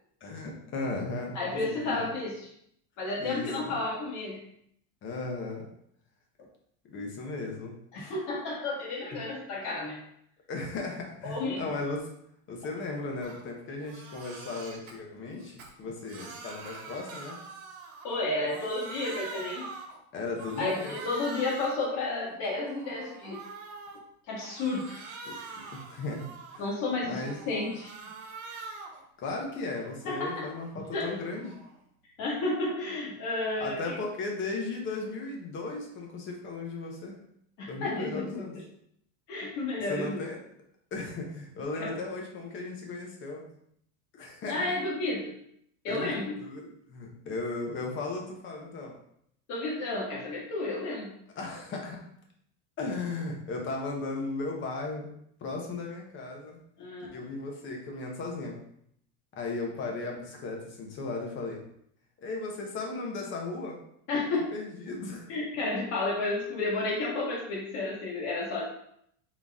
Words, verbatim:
Aí precisava disso. Fazia tempo que não Isso. falava comigo. Aham. Isso mesmo. Tô tentando agora essa tua cara, né? Não, Homem. mas você, você lembra, né, do tempo que a gente conversava antigamente? Que você estava mais próximo, né? Pô, era todo dia, praticamente. Era todo Aí dia. todo dia passou pra dez em dez dias. Que absurdo. Não sou mais o Mas, suficiente. claro que é, você faz uma falta tão grande. Até Ai, porque desde dois mil e dois que eu não consigo ficar longe de você. Foi meus melhores anos. Você melhores não anos. tem. Eu lembro até hoje como que a gente se conheceu. Ah, eu duvido. Eu lembro. Eu, eu falo, tu fala, então. Duvido, eu não quero saber tu, eu lembro. Eu tava andando no meu bairro, próximo da minha casa, e Ah, eu vi você caminhando sozinho. Aí eu parei a bicicleta assim do seu lado e falei: Ei, você sabe o nome dessa rua? Que eu tô perdido. cara de pau, depois eu descobri. Demorei tempo pra descobrir que você era assim, era só.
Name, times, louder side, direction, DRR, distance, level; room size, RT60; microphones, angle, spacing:
voice 1, 0.2-2.1 3.2-3.8 5.0-5.6 6.9-8.1 10.5-12.1 12.5-17.4 20.1-20.9 25.2-25.4 25.7-26.6 27.0-27.3 29.2-31.5 33.6-37.2 37.7-38.5 39.9-40.4 40.9-43.5 44.1-44.8 45.9-49.0 51.4-52.0 52.8-55.1 55.4-56.6 57.1-58.6 59.4-61.7 62.2-63.8 64.5-65.3, left 3 dB, 30° left, 1 dB, 0.9 m, -36 dB
voice 2, 1.3-2.5 3.0-4.4 7.9-10.0 11.2-11.6 18.0-19.6 20.6-23.4 24.3-25.0 26.6-27.9 30.0-31.1 32.2-33.9 37.6-38.6 39.3-40.2 41.8-42.0 44.4-45.3 45.8-46.4 49.5-51.1 56.8-57.1 64.1-64.5 65.3-68.6, left 2 dB, 50° left, -3 dB, 1.7 m, -32 dB
Crying sobbing, 13.2-13.4 13.8-14.9 15.4-18.2 18.4-20.0 20.4-21.9 22.3-24.0 24.4-26.7 27.1-29.0 29.4-31.8, right 4 dB, 85° right, 1.1 m, -44 dB
4.0 x 2.9 x 3.5 m, 0.71 s
supercardioid pair, 155°, 38 cm